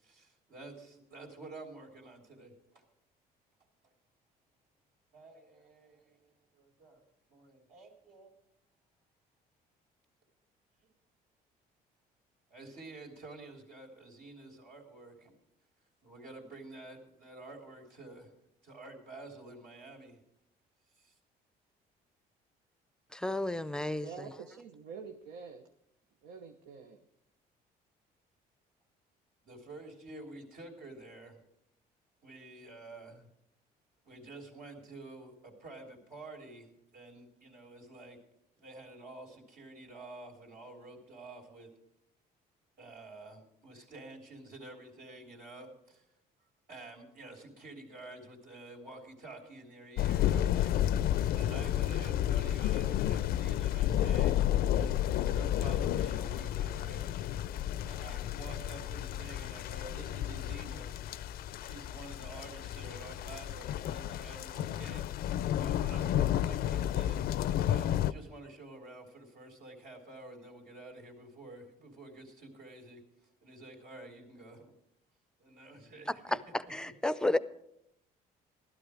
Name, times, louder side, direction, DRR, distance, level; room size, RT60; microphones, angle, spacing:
voice 1, 0.0-2.9 5.1-6.2 6.5-7.0 7.3-8.3 12.5-15.3 16.0-18.3 18.6-20.2 29.4-31.4 32.2-33.3 34.0-38.2 38.6-41.7 42.8-46.1 46.7-50.8 51.3-55.0 55.3-57.0 57.8-61.0 61.6-74.7 75.4-76.4 76.8-76.9, right 2 dB, 70° right, 0 dB, 3.3 m, -49 dB
voice 2, 23.1-24.1 76.7-77.4, left 2 dB, 5° left, 15 dB, 0.5 m, -31 dB
voice 3, 24.0-25.6 26.2-27.0, right 6 dB, 90° right, 4 dB, 1.0 m, -47 dB
sound 1, 50.0-68.1, left 11 dB, 65° left, 0.5 m, -31 dB
16.0 x 12.0 x 4.9 m, 0.79 s
cardioid pair, 110°, 17 cm